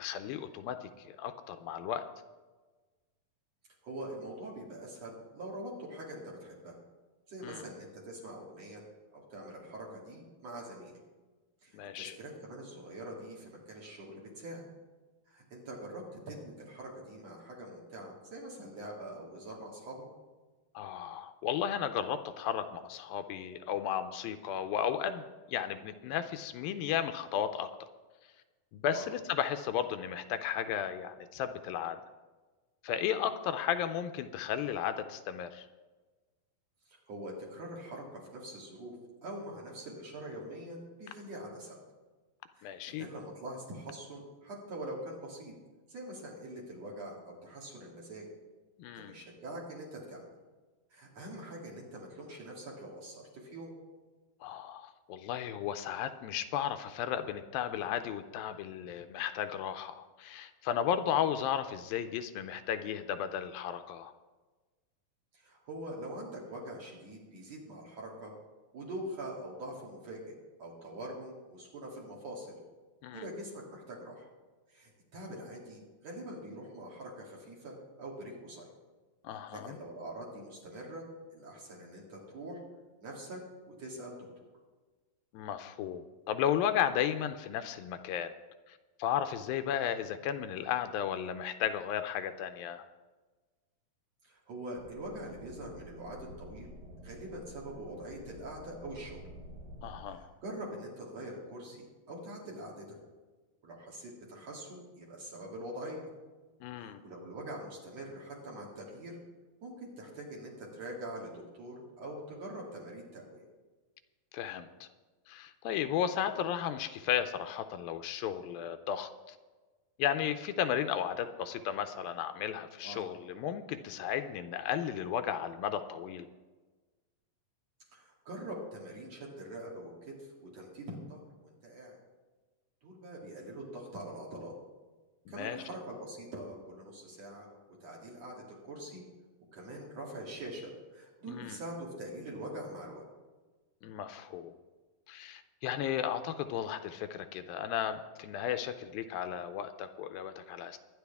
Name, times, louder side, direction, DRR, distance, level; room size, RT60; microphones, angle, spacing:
voice 1, 0.0-2.1 7.4-7.6 11.7-12.1 20.8-27.7 28.7-32.0 32.8-35.7 42.6-43.1 48.8-49.1 54.4-64.1 73.0-73.2 79.2-79.8 85.3-88.3 88.7-92.8 99.8-100.3 106.6-107.0 114.3-114.9 115.3-119.4 120.0-126.3 135.4-135.6 141.3-141.6 143.8-144.5 145.1-150.8, left 9 dB, 80° left, 9 dB, 2.4 m, -34 dB
voice 2, 3.8-6.8 7.3-8.8 9.1-10.9 11.6-14.7 15.3-20.1 28.9-29.0 37.1-38.9 39.2-41.8 42.6-45.5 45.9-48.3 49.1-50.2 50.9-53.7 65.3-68.3 68.7-72.6 73.1-74.3 74.7-78.8 79.5-82.6 83.0-83.4 83.7-84.1 84.4-84.5 94.2-96.7 97.0-99.2 100.1-103.0 103.6-106.1 106.8-109.2 109.6-113.4 122.8-123.1 127.9-132.0 132.8-134.6 135.3-137.5 137.8-139.0 139.5-143.0, right 1 dB, 45° right, -3 dB, 3.7 m, -44 dB
sound 1, 94.7-100.1, equal, 85° right, 7.8 m, -50 dB
22.5 x 10.0 x 3.5 m, 1.3 s
omnidirectional pair, 4.2 m